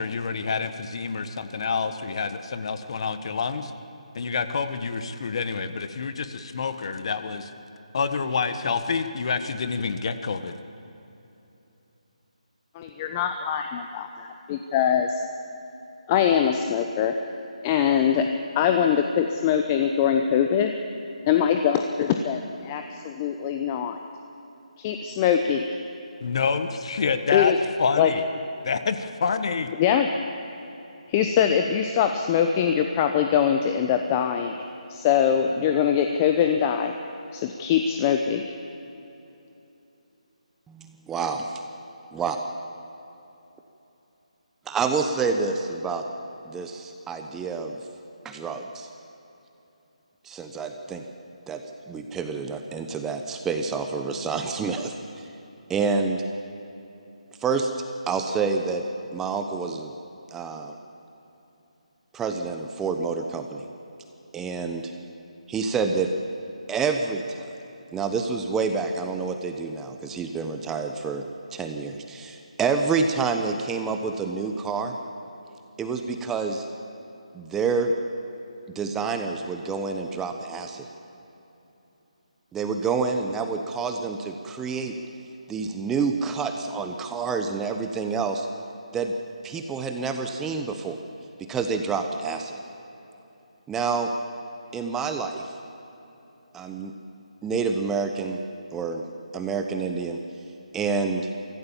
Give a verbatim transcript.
or you already had emphysema or something else, or you had something else going on with your lungs, and you got COVID, you were screwed anyway. But if you were just a smoker that was otherwise healthy, you actually didn't even get COVID. Tony, you're not lying about that, because I am a smoker, and I wanted to quit smoking during COVID, and my doctor said, absolutely not. Keep smoking. No shit, that's funny. Like, that's funny. Yeah. He said, if you stop smoking, you're probably going to end up dying. So you're going to get COVID and die. So keep smoking. Wow. Wow. I will say this about this idea of drugs, since I think that we pivoted into that space off of Rasan Smith. And first, I'll say that my uncle was uh, president of Ford Motor Company. And he said that every time, now this was way back, I don't know what they do now, because he's been retired for ten years. Every time they came up with a new car, it was because their designers would go in and drop acid. They would go in, and that would cause them to create these new cuts on cars and everything else that people had never seen before, because they dropped acid. Now, in my life, I'm Native American or American Indian, and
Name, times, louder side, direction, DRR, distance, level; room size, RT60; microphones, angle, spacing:
voice 1, 0.0-3.7 4.1-7.5 7.9-10.6 26.2-27.5 27.8-28.2 28.6-29.7, left 5 dB, 45° left, 10 dB, 1.4 m, -27 dB
voice 2, 12.7-15.2 16.1-17.1 17.6-18.3 18.5-20.7 21.3-24.0 24.8-25.6 27.3-27.6 28.0-28.1 29.8-30.1 31.1-34.5 34.9-36.9 37.3-38.4, left 8 dB, 20° left, 6 dB, 0.9 m, -23 dB
voice 3, 40.7-41.5 42.1-42.4 44.7-46.0 46.5-47.8 48.2-48.9 50.2-51.0 51.5-51.6 51.9-55.3 55.7-56.2 57.4-57.7 58.1-58.8 59.1-59.9 60.3-60.7 62.1-63.6 64.3-64.9 65.5-66.1 66.7-67.5 67.9-71.2 71.5-74.9 75.8-76.7 77.3-77.9 78.7-80.9 82.5-84.9 85.5-88.5 88.9-89.1 89.4-91.0 91.4-92.5 93.7-94.1 94.7-95.4 96.5-96.9 97.4-98.4 98.7-99.0 99.3-100.2 100.7-101.3, right 5 dB, 10° right, 5 dB, 0.9 m, -28 dB
24.5 x 16.0 x 7.4 m, 3.0 s
figure-of-eight pair, 155°, 4 cm